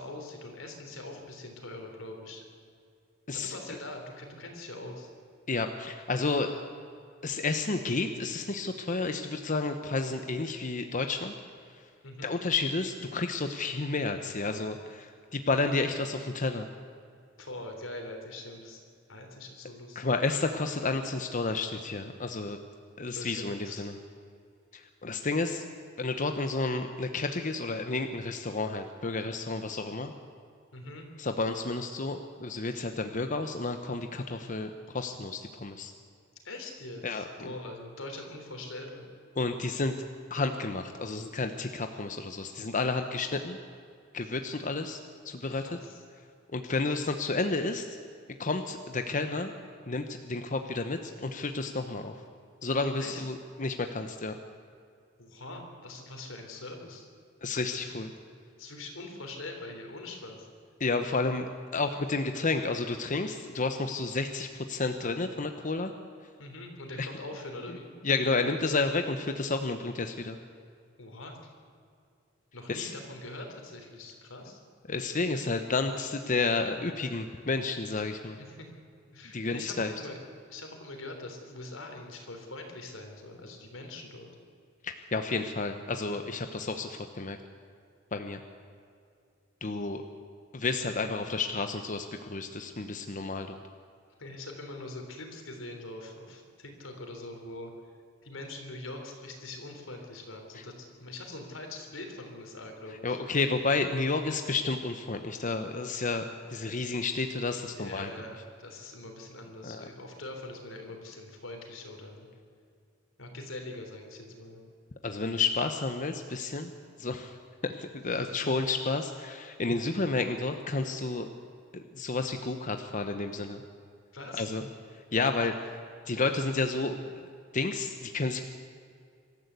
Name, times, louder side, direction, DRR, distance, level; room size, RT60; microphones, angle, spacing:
voice 1, 0.0-2.4 3.3-5.1 12.0-12.4 17.4-18.8 19.1-20.0 23.1-23.9 30.7-31.1 36.4-39.1 45.5-46.0 53.0-53.2 55.2-57.1 57.7-57.9 58.6-60.5 66.4-67.9 71.0-71.4 72.5-74.6 78.4-78.7 79.1-80.2 80.5-84.3 94.2-97.7 98.2-103.2 107.7-112.3 113.2-114.6 118.1-118.5 124.1-124.5, left 2 dB, 85° left, 3 dB, 3.7 m, -43 dB
voice 2, 5.5-6.6 7.2-11.3 12.2-16.7 20.0-22.6 23.0-24.0 24.7-25.6 26.0-30.1 31.2-35.9 37.0-37.5 39.4-39.9 40.3-43.6 44.1-45.0 45.2-45.8 46.5-47.9 48.4-49.5 49.9-52.1 52.6-54.4 57.4-58.1 60.8-61.4 61.7-65.9 67.0-67.1 67.7-67.8 68.0-70.4 72.7-72.9 74.9-78.4 79.3-79.9 84.8-87.4 88.1-88.4 89.6-90.0 90.5-93.6 103.0-106.2 106.5-108.1 109.6-109.8 115.0-116.7 117.0-117.4 117.6-121.3 121.7-123.6 124.3-124.6 125.1-127.3 127.5-128.4, left 3 dB, 40° left, 7 dB, 0.9 m, -31 dB
24.5 x 13.5 x 8.3 m, 2.3 s
head